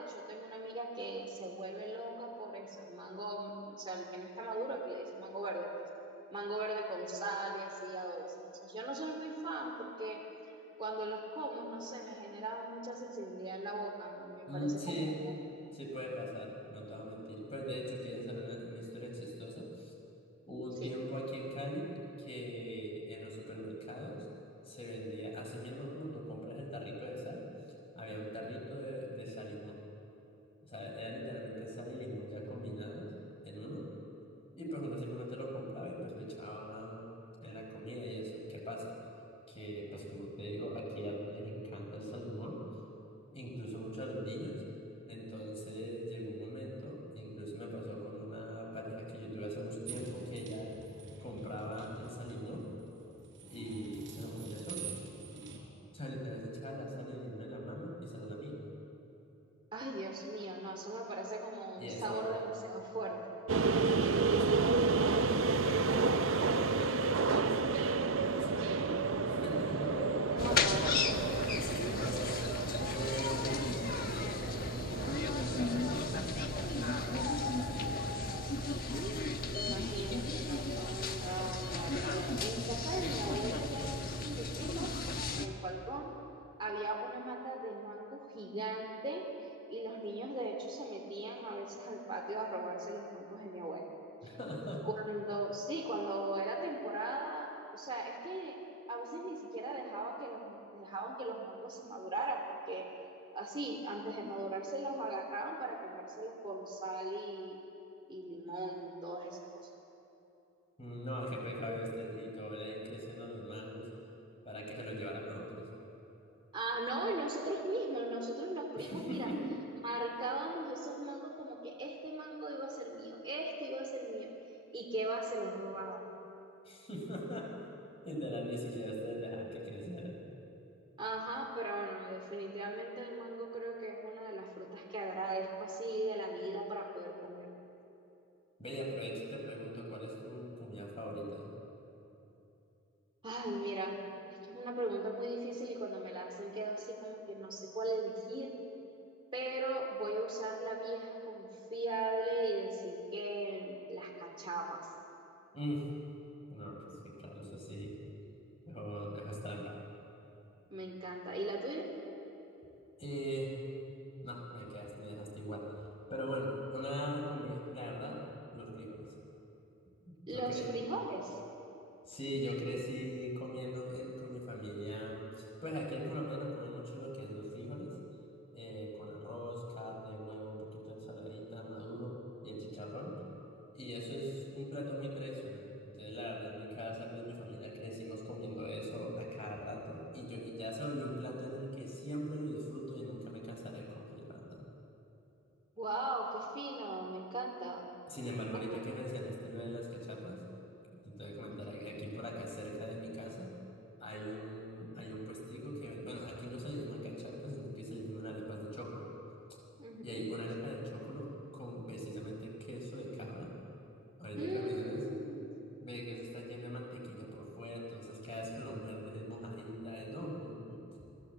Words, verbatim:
Yo tengo una amiga que se vuelve loca por eso, el mango, mm, o sea, el que no está maduro, aquí le dicen mango verde, pues, mango verde con sal y así a dulce. Entonces, yo no soy muy fan porque cuando los como, no sé, me genera mucha sensibilidad en la boca, me Mm, parece como, sí, sí puede pasar, no te voy a mentir. Pues de hecho, ¿quieres saber una, una historia chistosa? Hubo un sí, tiempo aquí en Cali que en los supermercados se vendía, así mismo como tú compras el tarrito de sal, había un tarrito de, de sal y limón. O sea, era literalmente sal y limón ya combinados en uno. Y pues uno simplemente lo compraba y pues lo echaba en la comida y eso. ¿Qué pasa? Que pues como te digo, aquí a todos les encanta el salmón, incluso mucho a los niños. Entonces llegó un momento, incluso me pasó con una pareja que yo tuve hace mucho tiempo, que ella compraba el salimón y se lo comía solo. O sea, literalmente se echaba la sal y el limón en la mano y se lo comía. ay Dios mío, no, eso me parece como Y un sabor eso, demasiado fuerte. sí, No, la verdad que no. Imagínate, no, no, no, no, no. En casa de mi abuela, chiquitico, en el balcón, había una mata de mango gigante y los niños de hecho se metían a veces al patio a robarse los mangos de mi abuela. Cuando, sí, cuando era temporada, o sea, es que a veces ni siquiera dejaba que los, dejaban que los mangos se maduraran, porque así, antes de madurarse los agarraban para comérselos con sal y, y limón y todas esas cosas. no, qué pecado este y tu abuela ahí creciendo los mangos para que se los llevaran a otros. Ah, no, y nosotros mismos, nosotros los primos, mira, marcábamos esos mangos como que este mango iba a ser mío, este iba a ser mío, y qué va, se los robaban. Literal, ni siquiera ustedes dejan que creciera. Ajá, pero bueno, definitivamente el mango creo que es una de las frutas que agradezco así de la vida para poder comer. Ve y aprovecho y te pregunto cuál es tu comida favorita. Ay, mira, es que es una pregunta muy difícil y cuando me la hacen quedo así como que no sé cuál elegir, pero voy a usar la vieja confiable y decir que las cachapas. Mm, no, pues sí, claro, eso sí. Dejo, dejo estarla. Me encanta. ¿Y la tuya? Eh, no, me quedaste, me dejaste igual. Pero bueno, una comida, la verdad, los frijoles. Yo Los crecí. frijoles. Sí, yo crecí comiendo eh, con mi familia. Pues aquí en Colombia no comemos mucho lo que es los frijoles, eh, con arroz, carne, huevo, un poquito de ensaladita, maduro y el chicharrón. Y eso es un plato muy tradicional. Entonces, la verdad, en mi casa, pues mi familia crecimos comiendo eso a cada rato. Y yo y ya se volvió un plato en el que siempre lo disfruto y nunca me cansaré de comer, la verdad. ¡Wow! ¡Qué fino! Me encanta. Sin embargo, ahorita que mencionaste lo de las cachapas, te tengo que comentar que aquí por acá cerca de mi casa hay un, hay un puestico que, bueno, aquí no se llama cachapa, sino que se llama arepas de chocolo. Y Ujú. hay una arepa de chocolo con precisamente queso de cabra. Ahorita que lo mencionas, Mm. ve que eso está lleno de mantequilla por fuera, entonces cada vez que lo muerdes es mojadita, no, no, no.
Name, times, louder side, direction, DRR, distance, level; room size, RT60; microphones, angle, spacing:
voice 1, 0.0-5.7 6.3-10.2 10.8-15.3 20.8-20.9 59.7-63.3 70.2-70.9 78.9-84.9 85.4-86.1 86.6-89.2 89.7-93.8 94.8-98.6 98.9-102.9 103.3-107.6 108.1-109.5 116.5-119.3 119.8-124.3 124.7-126.1 131.0-137.5 143.2-144.0 144.3-148.5 149.3-154.9 160.7-161.9 170.3-171.4 195.8-197.9 198.5-198.8 201.4-201.6 209.8-210.2 214.4-215.7, right 2 dB, 25° right, 0 dB, 3.0 m, -39 dB
voice 2, 14.5-15.2 15.7-19.9 20.5-24.3 24.6-27.4 27.9-29.8 30.6-33.1 33.4-33.9 34.5-37.0 37.4-38.9 39.5-42.6 43.3-44.6 45.1-50.7 51.2-52.7 53.5-54.9 55.9-58.6 61.8-62.3 63.7-65.9 66.2-67.5 68.4-78.1 94.2-94.8 110.8-113.9 114.4-115.7 118.8-119.5 126.7-127.5 128.0-130.2 138.6-141.5 155.5-155.9 156.5-158.0 158.7-159.7 163.0-163.5 164.2-165.7 166.1-168.2 168.5-169.2 170.1-170.7 172.0-177.9 178.5-182.2 182.4-183.2 183.7-194.6 198.1-200.4 201.0-203.5 204.0-209.1 210.0-213.5 214.2-215.1 215.8-220.8, equal, 30° left, 0 dB, 5.8 m, -42 dB
sound 1, 49.9-55.6, right 5 dB, 65° right, 4.3 m, -48 dB
sound 2, 63.5-78.7, right 4 dB, 85° right, 0.8 m, -32 dB
sound 3, 70.4-85.5, left 3 dB, 45° left, 1.2 m, -35 dB
29.5 x 19.0 x 8.4 m, 2.8 s
head